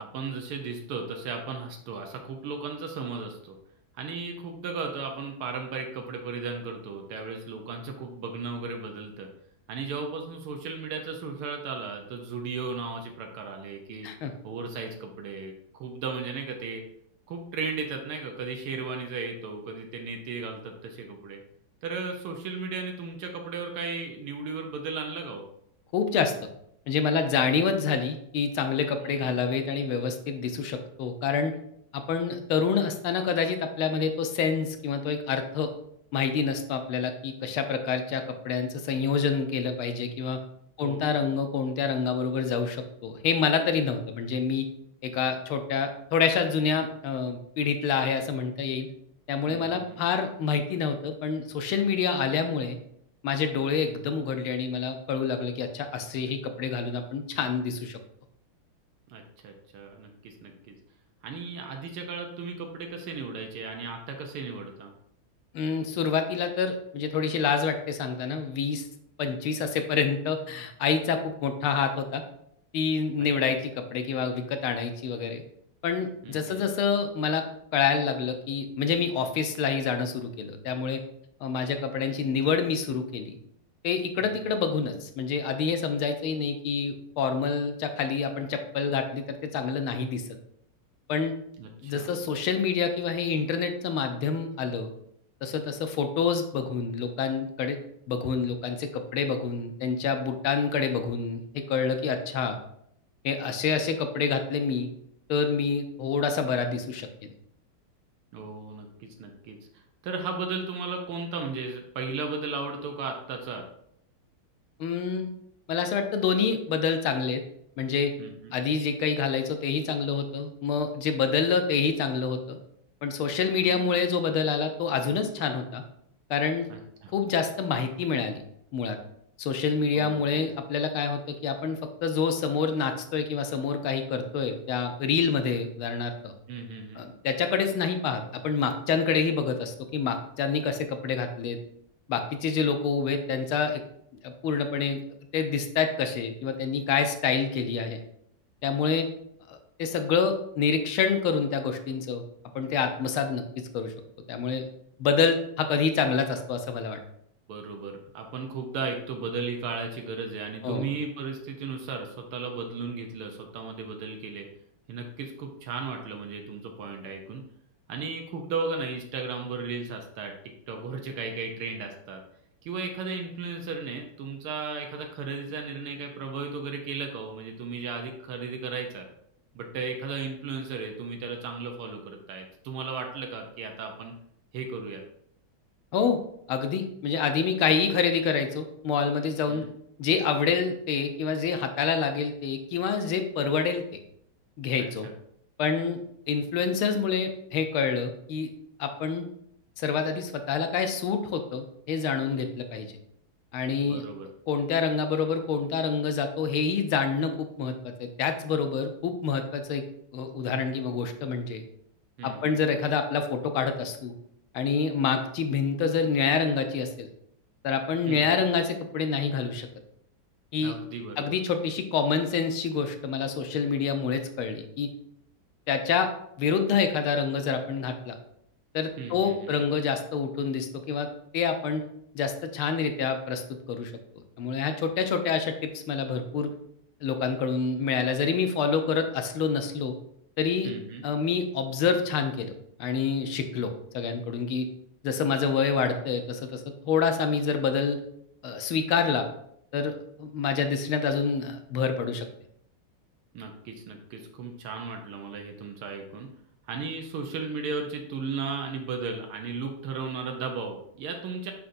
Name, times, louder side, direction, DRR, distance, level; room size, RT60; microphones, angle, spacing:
voice 1, 0.0-3.6 4.0-9.3 9.7-14.1 14.4-15.5 15.8-16.8 17.3-21.4 21.8-25.4 29.0-29.3 40.8-41.3 49.5-50.0 59.1-60.7 61.2-64.9 73.4-73.6 76.2-76.6 84.2-84.5 91.6-92.1 108.3-113.7 118.2-118.5 123.6-123.9 126.7-127.1 129.9-130.5 136.5-137.0 157.5-164.5 164.9-167.4 167.9-170.3 170.7-172.2 172.6-179.1 179.5-184.1 184.5-185.0 189.5-189.7 194.8-195.1 203.8-204.3 212.2-212.6 218.1-218.4 220.6-221.4 229.0-229.6 240.6-241.0 253.3-256.3 256.7-261.5, right 4 dB, 85° right, 3 dB, 1.6 m, -35 dB
voice 2, 25.9-26.3 26.9-31.5 31.9-35.7 36.1-40.4 40.8-44.7 45.0-48.9 49.3-52.8 53.2-58.0 65.5-68.9 69.2-72.2 72.7-75.4 75.8-77.4 77.7-81.0 81.4-83.4 83.8-90.3 91.1-91.3 91.8-94.9 95.4-97.8 98.1-102.6 103.2-104.9 105.3-107.1 114.8-115.3 115.7-117.4 117.8-118.1 118.5-122.6 123.0-125.8 126.3-126.7 127.1-128.4 128.7-129.0 129.4-136.3 136.9-141.6 142.1-143.8 144.2-145.0 145.3-148.0 148.6-149.1 149.5-152.2 152.5-153.9 154.3-154.6 155.0-157.0 160.6-160.9 185.9-186.2 186.5-189.6 190.0-193.8 194.6-195.1 195.6-196.0 196.3-198.5 198.8-199.2 199.8-202.9 203.5-204.1 204.5-209.8 210.1-211.6 212.2-214.2 214.5-217.1 217.6-219.7 220.5-220.7 221.2-224.9 225.7-226.1 226.4-228.2 228.7-231.1 231.3-231.8 232.1-233.9 234.4-236.5 237.0-239.9 240.4-240.7 241.0-242.5 242.8-244.7 245.0-248.0 248.4-249.3 249.7-252.2, left 6 dB, 80° left, 7 dB, 1.6 m, -27 dB
6.4 x 5.8 x 2.6 m, 0.72 s
omnidirectional pair, 2.4 m